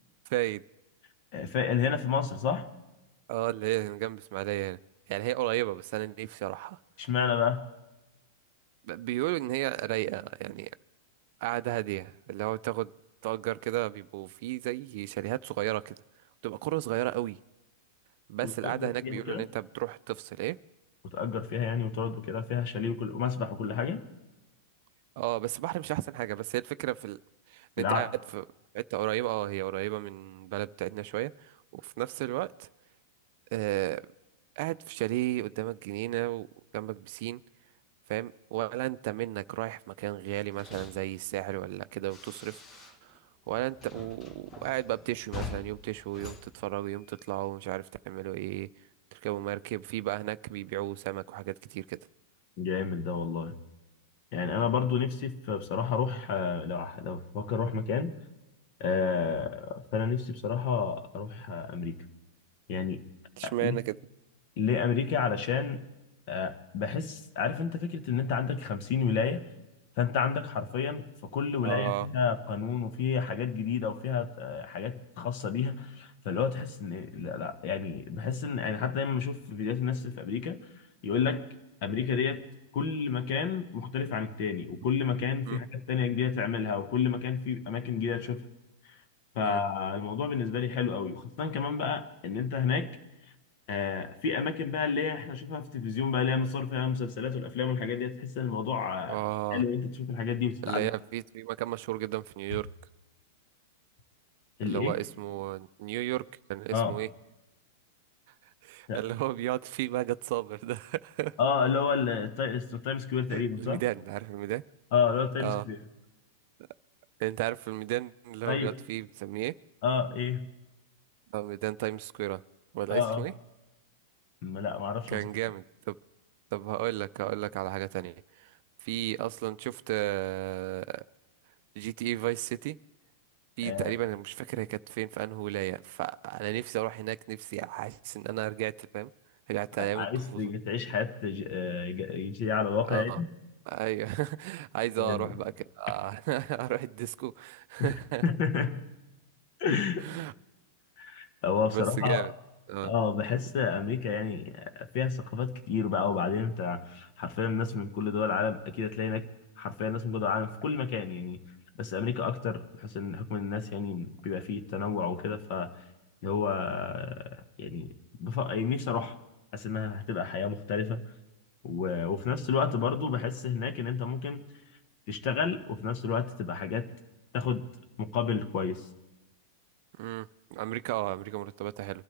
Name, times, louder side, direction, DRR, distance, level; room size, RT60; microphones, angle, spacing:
voice 1, 0.3-0.6 3.3-4.8 5.1-6.8 8.9-10.7 11.4-12.9 13.2-15.9 16.4-17.4 18.3-20.6 25.2-27.2 27.5-28.4 28.7-32.7 33.5-34.0 34.6-36.5 36.7-37.4 38.1-43.1 43.5-48.7 49.1-52.0 63.4-64.0 71.6-72.1 85.5-85.6 89.4-89.6 99.1-99.6 100.6-102.7 104.6-106.2 106.5-107.1 108.6-111.3 113.3-114.6 115.4-115.6 117.2-119.6 121.3-122.4 122.7-123.3 125.1-125.9 126.5-131.0 131.8-132.8 133.6-139.1 139.5-140.1 140.3-140.4 142.9-143.2 143.7-148.2 150.0-150.3 151.7-152.3 152.7-152.9 180.0-182.0, right 17 dB, 60° right, 16 dB, 0.4 m, -33 dB
voice 2, 1.3-2.7 7.0-7.6 18.4-19.5 21.0-24.0 27.8-28.1 52.6-53.5 54.3-58.2 58.8-62.0 62.7-63.0 63.4-63.8 64.6-65.8 66.3-69.4 70.0-71.1 71.3-80.6 81.0-81.5 81.8-82.4 82.7-88.4 89.3-92.9 93.7-99.2 99.5-100.9 104.6-104.9 106.7-107.0 108.9-109.0 111.4-113.8 114.9-115.8 118.5-118.7 119.8-120.5 122.9-123.2 124.4-125.2 133.6-133.9 139.8-143.3 145.0-145.3 147.8-147.9 148.2-148.8 149.6-150.0 151.0-152.3 152.8-159.2 159.6-161.4 161.8-165.7 166.2-167.9 168.2-169.2 169.5-171.0 171.6-174.4 175.1-176.9 177.3-177.6 178.0-178.8, left 6 dB, 55° left, 9 dB, 1.4 m, -30 dB
sound 1, 40.3-43.2 43.5-47.3, left 4 dB, 30° left, 1.1 m, -45 dB
24.0 x 12.0 x 3.4 m, 1.0 s
hypercardioid pair, 115°, 0 cm